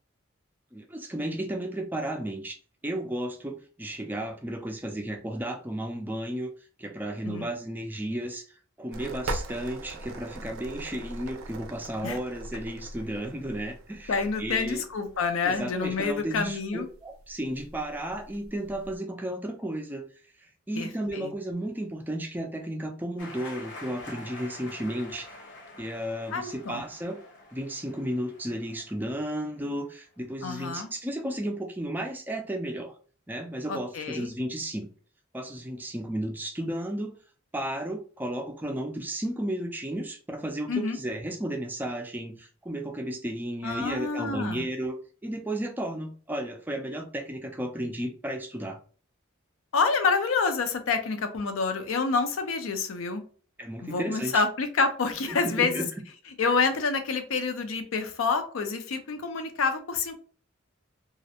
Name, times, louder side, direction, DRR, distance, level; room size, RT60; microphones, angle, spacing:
voice 1, 0.7-2.6 2.8-6.5 6.8-8.4 8.8-14.8 15.4-20.1 20.7-25.3 25.8-27.2 27.5-32.9 33.3-34.9 35.3-37.1 37.5-48.8 53.6-54.4 55.3-55.9, right 1 dB, 10° right, 4 dB, 0.3 m, -33 dB
sound 1, 8.9-19.0, right 2 dB, 85° right, 0.4 m, -41 dB
voice 2, 14.1-16.9 20.7-21.3 26.3-26.8 30.4-30.9 33.7-34.3 40.7-41.0 43.6-44.7 49.7-53.2 53.8-55.9 56.4-60.2, left 4 dB, 80° left, 7 dB, 0.5 m, -28 dB
sound 2, 23.2-29.8, left 2 dB, 65° left, 1.0 m, -47 dB
2.4 x 2.0 x 2.7 m, 0.41 s
head